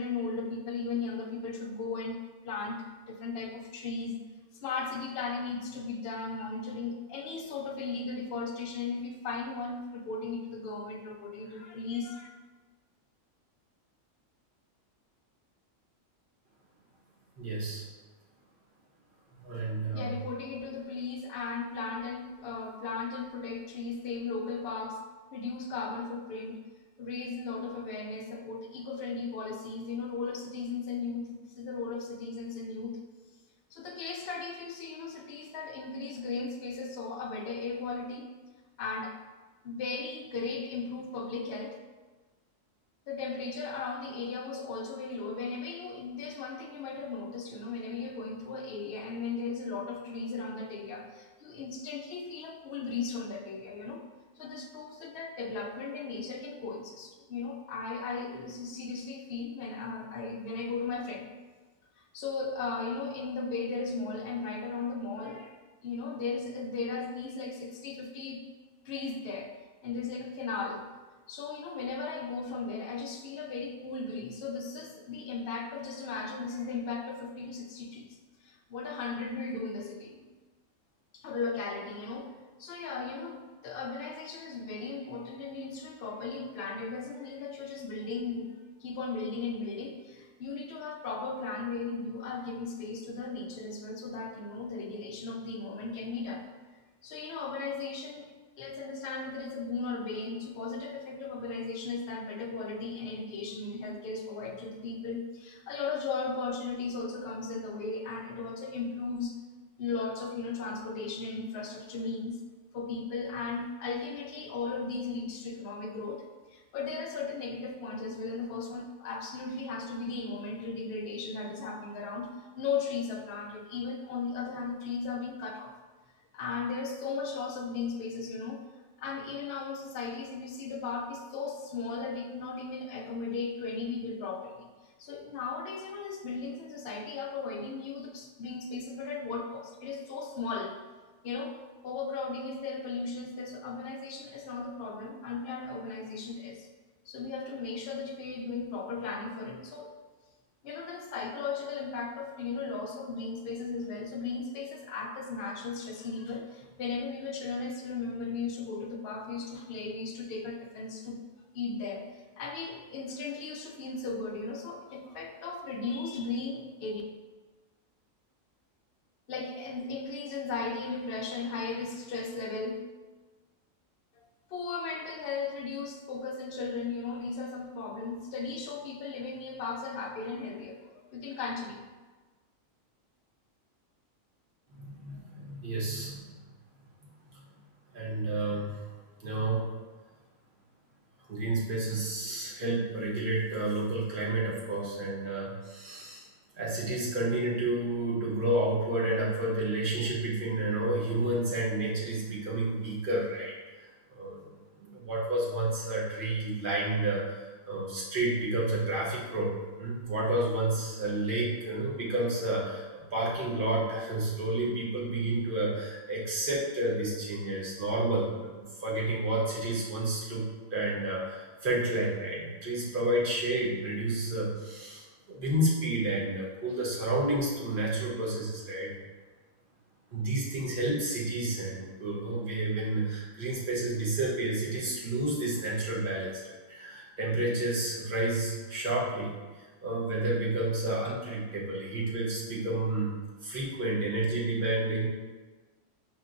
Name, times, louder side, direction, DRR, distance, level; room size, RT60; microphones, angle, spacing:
voice 1, 0.0-2.2 2.4-4.2 4.6-12.3 19.9-25.0 25.3-26.6 27.0-33.0 33.7-38.3 38.8-39.2 39.6-41.8 43.1-54.0 54.4-61.3 62.1-65.6 65.8-68.4 68.8-69.5 69.8-70.8 71.3-78.2 78.4-80.2 81.1-88.5 88.8-96.5 97.0-109.4 109.8-112.4 112.7-116.3 116.5-125.7 126.3-128.6 129.0-140.8 141.2-141.6 141.8-146.7 147.1-149.9 150.6-161.2 161.5-167.0 169.3-172.8 174.2-181.8, left 4 dB, 65° left, 1 dB, 0.7 m, -36 dB
voice 2, 17.4-17.8 19.3-20.1 184.7-186.4 187.3-187.4 187.9-188.8 189.2-189.7 191.3-196.3 196.6-203.5 204.1-204.5 204.8-209.5 209.8-228.9 230.1-243.1 243.4-245.1, right 2 dB, 45° right, -5 dB, 1.0 m, -30 dB
5.3 x 2.9 x 2.5 m, 1.3 s
omnidirectional pair, 1.4 m